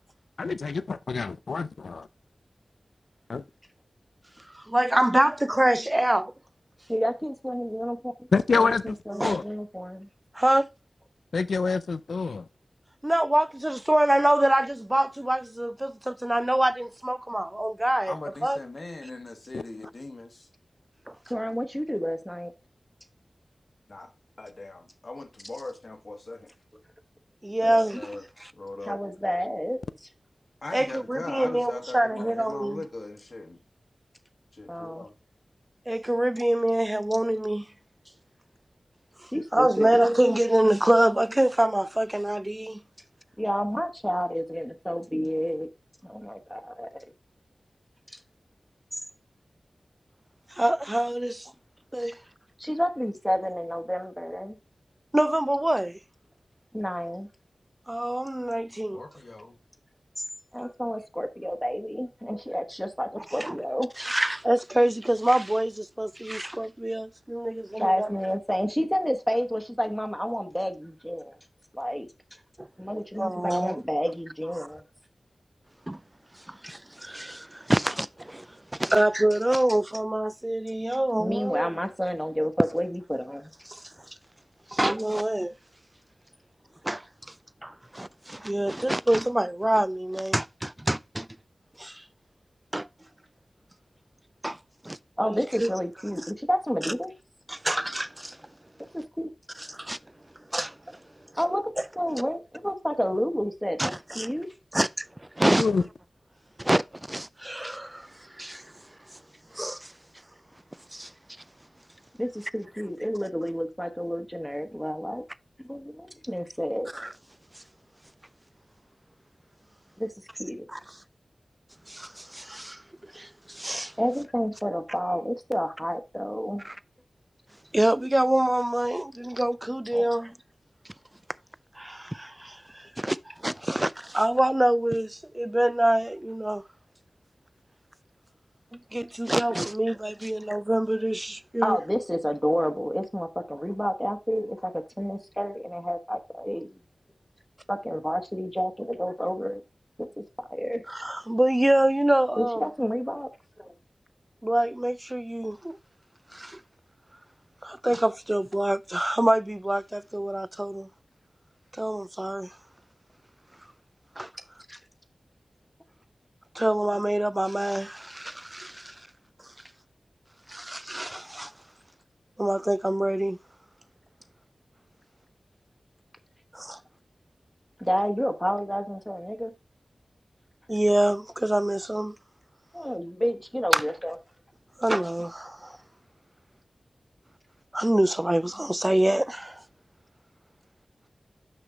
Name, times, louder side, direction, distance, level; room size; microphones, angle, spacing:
voice 1, 0.4-2.0 3.3-3.4 8.3-8.8 9.2-9.4 11.3-12.4 105.6-105.8, left 4 dB, 90° left, 0.3 m, -26 dB
voice 2, 4.5-6.3 9.1-9.4 10.3-10.7 13.0-18.1 18.4-18.6 21.1-21.2 27.4-28.0 30.7-32.8 35.9-37.6 39.5-42.8 50.6-51.5 51.9-52.2 55.1-56.0 57.9-59.0 63.4-63.5 64.0-68.1 72.6-72.7 73.2-73.7 74.6-74.7 75.9-76.0 76.5-78.5 78.7-81.7 83.7-83.8 84.7-85.5 86.8-87.0 87.6-91.3 91.8-92.0 92.7-92.9 94.4-94.6 94.8-95.0 95.2-95.4 95.6-95.7 97.5-98.4 99.8-100.0 100.5-101.0 103.8-103.9 104.2-104.3 104.7-105.1 105.4-105.7 106.6-106.8 107.1-108.1 108.4-108.6 109.5-109.9 110.9-111.1 116.9-117.1 120.7-120.8 121.9-122.8 123.1-123.9 127.7-130.3 131.8-136.6 138.9-141.8 150.9-152.6 154.4-155.8 156.3-156.6 157.6-160.9 161.7-162.5 164.2-164.3 166.6-168.9 170.5-171.5 172.4-173.4 176.5-176.8 180.7-182.2 183.7-183.8 184.8-185.8 187.7-189.6, right 1 dB, 20° right, 0.4 m, -25 dB
voice 3, 6.9-8.3 8.5-10.1 21.3-22.5 27.6-28.0 28.9-30.1 34.7-35.0 39.3-39.9 43.4-45.7 46.0-47.1 48.1-48.2 48.9-49.1 52.6-54.6 56.7-57.3 60.5-63.9 67.7-71.4 71.7-72.4 72.8-74.9 81.2-83.5 95.2-97.1 98.9-99.3 101.4-104.5 112.2-115.2 115.6-116.9 120.0-120.7 124.0-126.7 129.9-130.1 141.6-146.7 147.7-149.6 150.0-150.8 152.4-153.3 153.6-153.7 164.7-164.8 177.8-179.5 182.7-184.2, equal, 5° left, 1.1 m, -30 dB
voice 4, 18.0-20.5 23.9-24.1 24.4-26.5 27.6-28.2 28.5-29.0 30.6-33.6 34.5-35.1 58.9-59.6, left 2 dB, 60° left, 1.3 m, -40 dB
6.1 x 5.9 x 3.4 m
cardioid pair, 50°, 0 cm